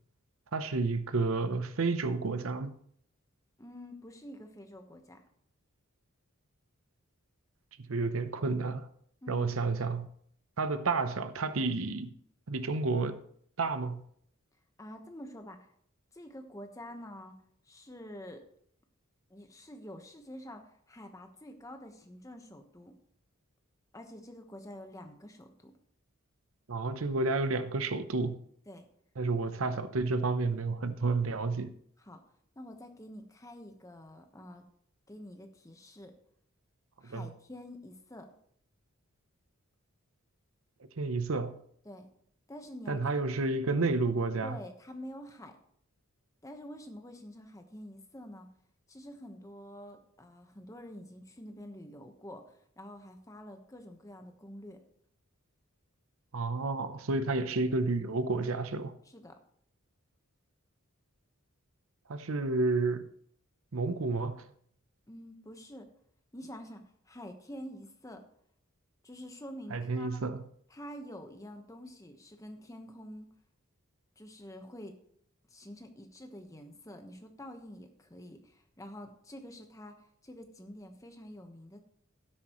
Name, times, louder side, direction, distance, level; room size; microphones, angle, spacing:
voice 1, 0.5-2.7 7.8-8.9 9.3-10.1 10.6-12.1 12.5-13.2 13.6-14.0 26.7-28.4 29.2-31.7 37.0-37.3 41.0-41.6 42.9-44.6 56.3-58.9 62.1-63.0 63.7-64.4 69.7-70.4, right 3 dB, 70° right, 0.7 m, -30 dB
voice 2, 3.6-5.2 9.2-9.5 14.8-15.7 16.1-17.4 17.6-18.4 19.3-22.9 23.9-25.7 28.7-28.9 32.0-32.2 32.5-34.7 35.1-36.1 37.0-38.3 41.8-42.1 42.5-43.2 44.4-45.6 46.4-48.5 48.9-54.8 59.0-59.4 65.1-65.9 66.3-68.2 69.0-70.2 70.7-73.3 74.2-75.0 75.5-81.8, equal, 15° left, 1.1 m, -47 dB
12.5 x 10.0 x 3.1 m
head